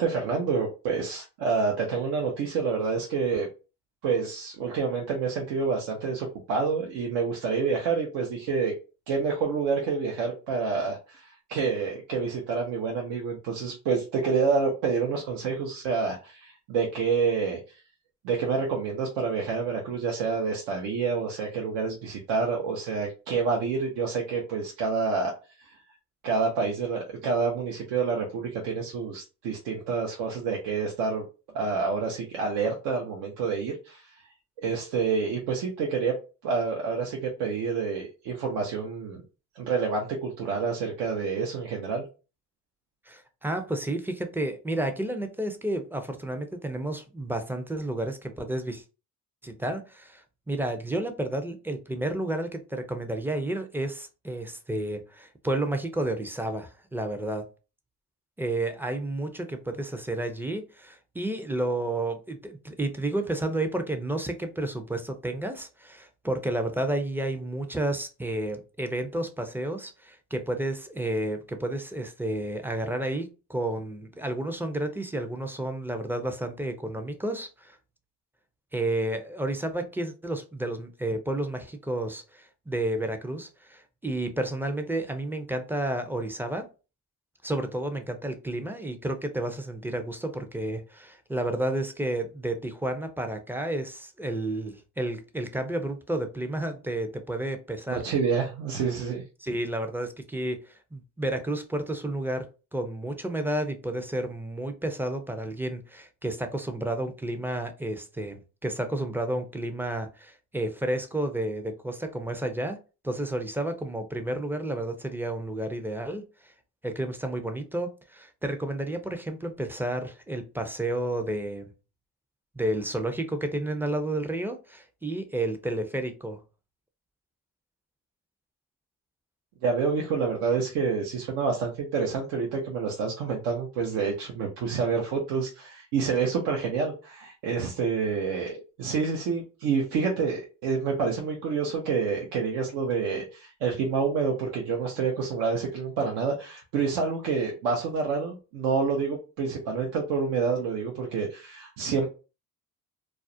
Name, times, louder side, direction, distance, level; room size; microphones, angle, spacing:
voice 1, 0.0-3.5 4.0-8.7 9.1-17.6 18.2-25.3 25.7-25.8 26.2-31.2 31.5-34.1 34.6-36.2 36.4-39.2 39.6-42.0 97.9-99.2 129.6-152.1, right 5 dB, 80° right, 0.6 m, -28 dB
voice 2, 43.1-48.8 49.4-57.5 58.4-77.8 78.7-86.7 87.4-98.0 99.4-112.8 113.0-116.5 116.8-121.7 122.6-126.4, right 1 dB, 5° right, 0.3 m, -31 dB
2.4 x 2.0 x 2.5 m
supercardioid pair, 60°, 42 cm